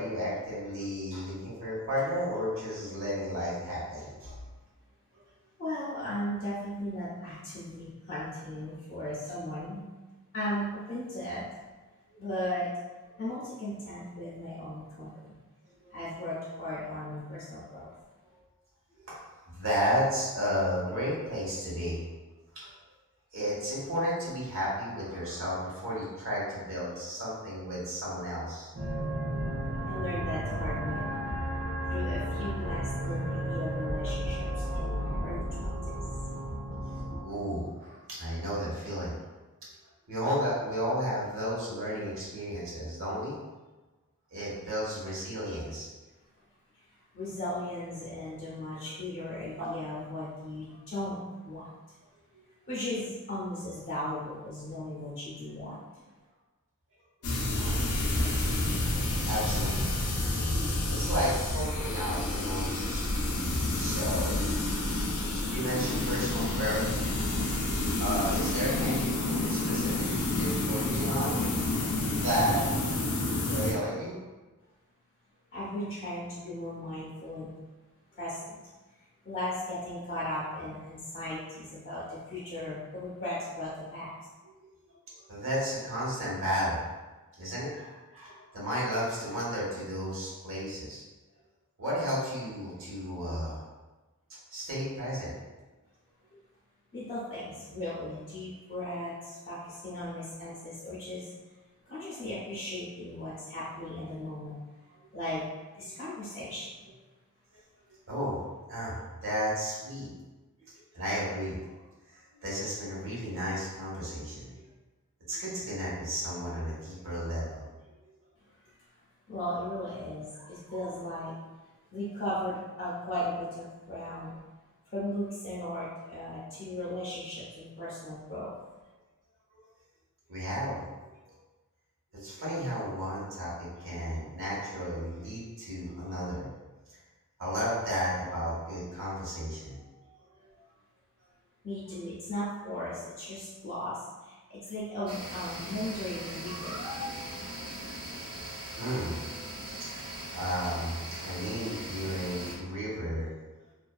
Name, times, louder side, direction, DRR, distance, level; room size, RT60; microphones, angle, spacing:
voice 1, 0.0-4.4 12.1-12.2 15.8-15.9 18.9-19.2 19.5-22.0 22.5-22.7 23.3-28.7 37.2-39.2 40.1-43.4 44.3-45.9 49.6-49.7 52.3-52.4 57.2-58.3 59.2-59.9 60.9-63.0 63.7-64.3 65.5-66.9 68.0-71.5 72.1-72.8 73.5-74.1 85.1-86.8 87.4-91.0 91.8-93.6 94.5-95.4 108.1-108.4 108.7-110.1 110.6-111.7 112.1-114.6 115.3-117.7 120.4-120.8 130.3-130.9 131.3-131.4 132.1-136.5 137.4-140.1 140.5-140.6 148.3-149.2 149.7-149.9 150.3-153.3, equal, 60° right, -7 dB, 1.0 m, -33 dB
voice 2, 5.6-9.8 10.3-11.5 12.2-12.7 13.2-15.4 15.9-17.9 29.8-31.2 31.9-36.0 47.1-51.2 51.4-51.7 52.7-56.0 75.5-77.5 78.1-78.6 79.2-84.1 96.3-96.4 96.9-101.3 101.9-104.6 105.1-105.4 105.7-106.9 119.3-121.4 121.9-124.4 124.9-128.6 141.6-146.8, left 1 dB, 40° left, -8 dB, 0.5 m, -37 dB
sound 1, 28.7-37.2, right 1 dB, 80° right, 0.6 m, -33 dB
sound 2, 57.2-73.7, left 2 dB, 90° left, 0.5 m, -29 dB
sound 3, 145.1-152.6, right 1 dB, 25° right, 0.3 m, -40 dB
2.5 x 2.2 x 2.3 m, 1.2 s
head